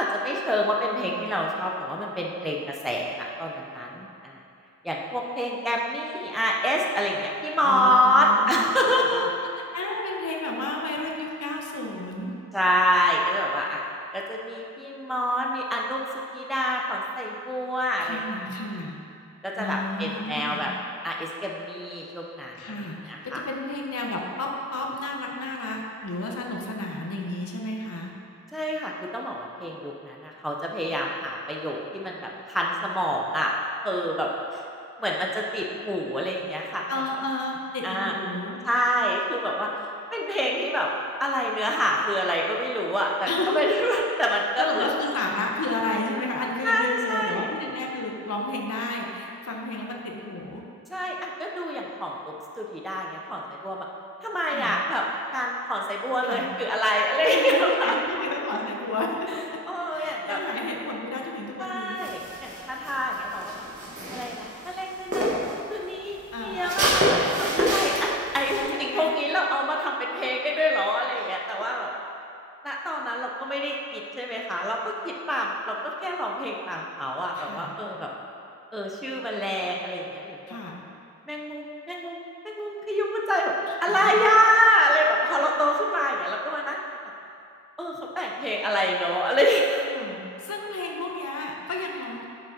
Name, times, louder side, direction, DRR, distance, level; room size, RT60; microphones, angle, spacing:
voice 1, 0.0-4.4 4.8-9.3 12.5-13.8 14.1-16.0 16.3-18.2 19.4-20.7 21.0-23.4 28.5-33.5 33.8-34.6 35.0-36.8 37.8-38.2 38.6-39.7 40.1-40.9 41.2-43.3 43.5-44.9 46.6-47.5 50.9-53.9 54.2-55.1 55.3-58.0 59.3-59.4 59.7-60.4 61.6-63.6 64.1-65.4 65.7-67.1 67.4-71.9 72.6-78.1 78.7-80.6 81.3-83.5 83.8-86.8 87.8-89.9, equal, ahead, -2 dB, 0.6 m, -26 dB
voice 2, 7.6-12.3 18.0-19.0 19.6-20.6 22.5-28.1 36.9-38.6 43.3-43.8 44.6-50.6 54.5-54.8 56.2-56.5 57.2-59.6 59.9-62.0 66.3-66.8 68.5-69.1 71.2-71.3 71.6-71.7 77.4-77.7 80.5-80.8 83.7-84.3 89.8-92.2, left 2 dB, 85° left, 0 dB, 1.0 m, -31 dB
sound 1, 62.0-65.5 65.8-68.6, equal, 35° right, 1.3 m, -27 dB
7.5 x 5.2 x 5.0 m, 2.6 s
head